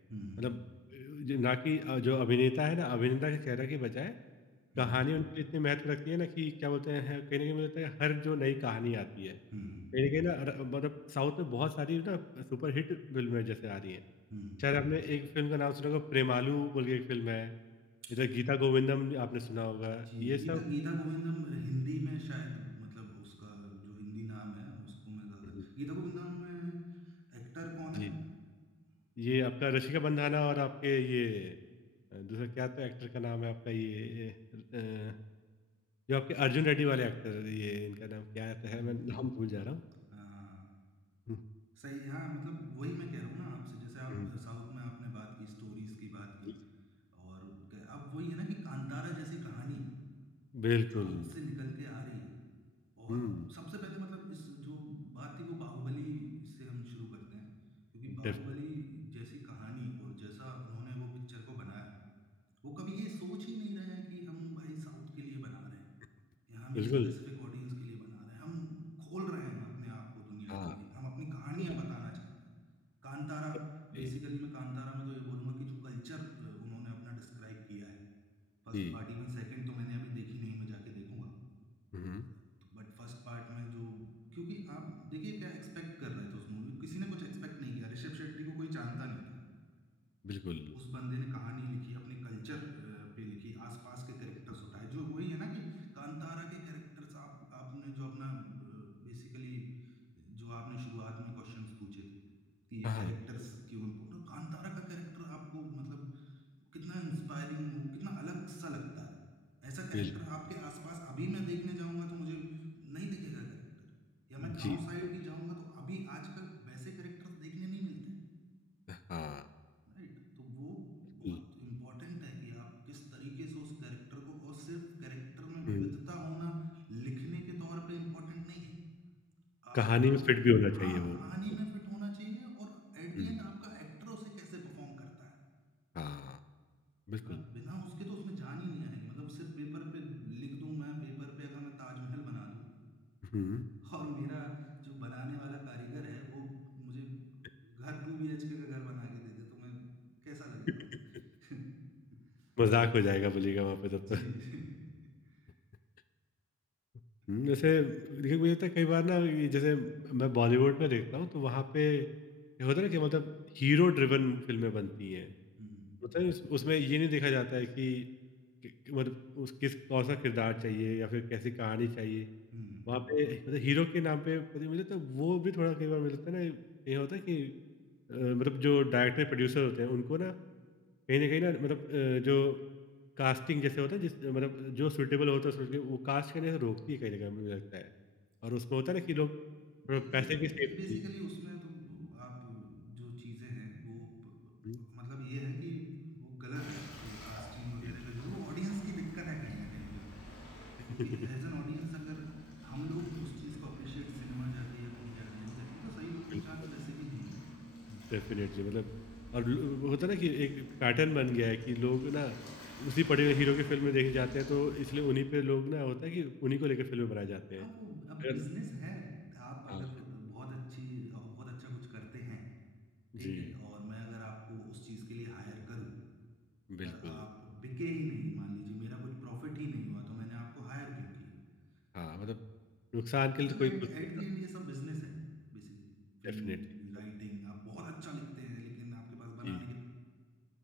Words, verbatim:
हुँ, मतलब अ, जो ना कि अ, जो अभिनेता है ना, अभिनेता के चेहरे की बजाय हुँ, कहानी उनके लिए इतनी महत्व रखती है ना कि क्या बोलते हैं, कहीं न कहीं मुझे लगता है हर जो नई कहानी आती है, हुँ, कहीं न कहीं ना र मतलब साउथ में बहुत सारी ना सुपर हिट फ़िल्में जैसे आ रही हैं। हुँ। शायद आपने एक फ़िल्म का नाम सुना होगा, प्रेमालू बोल के एक फ़िल्म है, इधर गीता गोविंदम भी आपने सुना होगा। जी, ये गीता सब गीता गोविंदम हिंदी में शायद मतलब उसका जो हिंदी नाम है उसको मैं ज़्यादा हुँ, गीता गोविंदम में एक्टर कौन है? जी। ये आपका रशिका बंधाना और आपके ये अ, दूसरा क्या तो एक्टर का नाम है आपका ये अ, जो आपके अर्जुन रेड्डी वाले एक्टर, ये इनका नाम क्या तो है, मैं नाम भूल जा रहा हूँ। हाँ, हुँ, सही हाँ, मतलब वही मैं कह रहा हूँ ना आपसे जैसे आप हुँ, साउथ में आपने बात की स्टोरीज़ की बात जी, की और क अब वही है ना कि कांतारा जैसी कहानी बिल्कुल। साउथ से निकल के आ रही है और हुँ, सबसे पहले मतलब इस जो बात थी वो बाहुबली से हम शुरू करते हैं, क्योंकि डेफ़िनिटली। बाहुबली जैसी कहानी और जैसा उन्होंने वो पिक्चर को बनाया, वो कभी ये सोच ही नहीं रहे हैं कि हम भाई साउथ के लिए बना रहे हैं या हम इस बिल्कुल, स्पेसिफिक ऑडियंस के लिए बना रहे हैं। हम खोल रहे हैं अपने आप को दुनिया के हाँ, लिए, हम अपनी कहानियाँ बताना चाहते हैं। कांतारा डेफ़िनिटली। बेसिकली मैं कांतारा में तो ये बोलूँगा कि जो कल्चर अ, उन्होंने अपना डिस्क्राइब किया है, फर्स्ट जी। पार्ट इवन सेकंड तो मैंने अभी देखी नहीं, मैं जाके देखूँगा। हुँ, हुँ, बट फर्स्ट पार्ट में जो क्योंकि आप देखिए क्या एक्सपेक्ट कर रहे थे उस मूवी किसी ने कुछ एक्सपेक्ट नहीं किया, ऋषभ शेट्टी को कोई जानता नहीं था। बिल्कुल। उस बंदे ने कहानी लिखी, अपने कल्चर अ, पे लिखी, आस-पास के कैरेक्टर्स उठाए, जो वही है ना कि कांतारा के कैरेक्टर्स आप आपने जो अपना ब बेसिकली जो आपने शुरुआत में क्वेश्चन्स पूछे थे, कि ये हाँ, कैरेक्टर्स क्यों इम्पोर्टेंट कांतारा का कैरेक्टर आपको मतलब कितना इंस्पायरिंग वो कितना अलग-सा लगता है। ऐसा कैरेक्टर बिल्कुल। आपके आस-पास अभी मैं देखने जाऊँगा तो मुझे नहीं दिखेगा कैरेक्टर या मैं जी, गाँव साइड भी जाऊँगा तो अभी आजकल वैसे कैरेक्टर्स देखने नहीं मिलते हैं। हाँ, राइट तो वो बिल्कुल। बहुत इम्पोर्टेंट है कि आप किस तरीके से उस कैरेक्टर को और सिर्फ कैरेक्टर में हुँ, विविधता होना लिखने के तौर पे इम्पोर्टेंट नहीं है कहानी में आपका फिट भी होना चाहिए हाँ वो। कहानी में फिट होना चाहिए और एट द हुँ, एंड आपका एक्टर उसे कैसे परफॉर्म करता है हाँ, है ना बिल्कुल। बिना उसके तो उसमें जान ही नहीं आएगी मतलब सिर्फ पेपर पे लिख दूं मैं पेपर पे अगर मैं ताजमहल बना दूं हुँ, और मेरा जो बनाने वाला कारीगर है वो मुझे घर टू बीएचके का घर बना के दे दे तो मैं कैसा लगेगा मुझे मज़ाक हो जाएगा बोलिएगा वहाँ पे तब तो। जी। हुँ, वैसे देखिए मुझे लगता है कई बार ना ये जैसे मैं बॉलीवुड में देखता हूँ तो वहाँ पे ये होता है ना कि मतलब हीरो ड्रिवन फ़िल्में बनती हैं। हुँ, होता है उस उसमें ये नहीं देखा जाता है कि कि कि मतलब उस किस कौन-सा किरदार चाहिए या फिर कैसी कहानी चाहिए। हुँ, वहाँ पे मतलब हीरो के नाम पे पता नहीं मुझे तो वो भी थोड़ा कई बार मुझे लगता है ना, ये होता है कि अ, मतलब जो डायरेक्टर प्रोड्यूसर होते हैं उनको ना कहीं न कहीं ना मतलब अ, जो कास्टिंग जैसे होता है जिस मतलब जो सूटेबल होता है उसके वो कास्ट करने से रोकती है कहीं न कहीं मुझे लगता है। और उसमें होता है ना कि लोग थोड़ा पैसे की बेसिकली सेफ्टी। बेसिकली उसमें तो आप जो चीज़ें हैं वो प हुँ, मतलब ये है कि वो गलत है कि कास्टिंग वगैरह का जो है वो ऑडियंस की दिक्कत है कहीं न कहीं मुझे लगता है। क्योंकि एज़ एन ऑडियंस अगर हम लोग उस चीज़ को अप्रिशिएट सिनेमा जाके या कहीं जाके नहीं करेंगे तो सही लोग तो चांस बिल्कुल। वैसे भी नहीं है। डेफ़िनिटली मतलब और लो होता है ना कि एक पैटर्न बन गया है कि लोग ना उसी पर्टिकुलर हीरो की फ़िल्में देखने जाते हैं, तो इसलिए उन्हीं पे लोग ना होता है कि उन्हीं को लेके फ़िल्में बनाए जाते हैं। हाँ, वो अब अगर बिज़नेस है। आप हाँ, अगर बहुत अच्छी अ, बहुत अच्छा कुछ करते हैं, ठीक है? जी, और मैं अगर आपको उस चीज़ के लिए हायर करूँ, पर बिल्कुल। आप बिके ही नहीं, मान लीजिए मेरा कुछ प्रॉफ़िट ही नहीं हुआ, तो मैंने आपको हायर क्यों किया? हाँ, मतलब नुकसान के लिए तो मतलब कोई एट कुछ नहीं एट द कर एंड ये सब बिज़नेस है, बेसिकली। फ़िल्म डेफ़िनिटली की मतलब राइटिंग, आप बहुत अच्छा लिखते हैं, लेकिन आपके पास जी। बनाने के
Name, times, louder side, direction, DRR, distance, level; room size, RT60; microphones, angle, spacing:
voice 1, 0.1-0.4 4.7-5.0 9.5-9.9 14.3-14.6 18.0-18.1 20.0-26.8 27.3-28.3 38.6-39.0 40.1-40.7 41.8-46.5 47.1-49.9 50.9-52.3 53.0-57.5 57.9-61.9 62.6-65.8 66.5-72.3 73.0-73.6 73.9-77.9 78.7-81.3 82.6-89.3 90.7-99.6 100.1-102.0 102.7-106.0 106.7-109.1 109.6-113.6 114.3-118.0 119.9-128.7 129.6-130.3 130.8-135.3 137.2-142.6 143.5-147.1 147.6-149.9 150.2-150.9 151.4-151.7 154.1-154.7 165.6-165.9 172.5-172.9 189.9-194.3 194.8-200.1 200.4-202.3 202.6-207.4 217.6-222.5 223.2-225.9 226.8-231.4 233.4-235.2 235.5-235.9 236.2-239.8, equal, 65° right, 2 dB, 1.5 m, -44 dB
voice 2, 0.9-4.1 4.8-9.4 9.9-14.0 14.6-17.5 18.1-20.6 25.5-25.7 28.0-28.1 29.2-31.6 32.1-35.1 36.1-39.8 41.3-41.4 44.1-44.3 50.5-51.3 53.1-53.5 58.1-58.3 66.7-67.1 70.5-70.8 74.0-74.1 78.7-79.0 81.9-82.3 90.2-90.8 102.8-103.1 109.9-110.1 114.6-114.8 118.9-119.5 121.2-121.4 125.7-125.9 129.7-131.2 133.2-133.3 136.0-136.4 137.1-137.4 143.3-143.6 152.6-154.2 157.3-162.1 162.6-163.3 163.6-165.3 166.1-168.0 168.9-172.3 172.9-176.6 176.9-177.5 178.1-180.4 181.1-182.6 183.2-187.9 188.4-189.3 189.9-191.0 194.6-194.8 197.8-198.0 206.3-206.4 207.9-208.9 209.3-212.4 212.8-217.6 218.2-218.4 219.7-219.9 223.1-223.5 226.7-227.2 231.9-232.4 232.9-233.7 236.2-236.6 239.4-239.6, left 5 dB, 40° left, 14 dB, 0.3 m, -32 dB
Waves surf, 196.5-215.1, equal, 80° left, 2.3 m, -50 dB
9.0 x 5.1 x 6.2 m, 1.5 s
head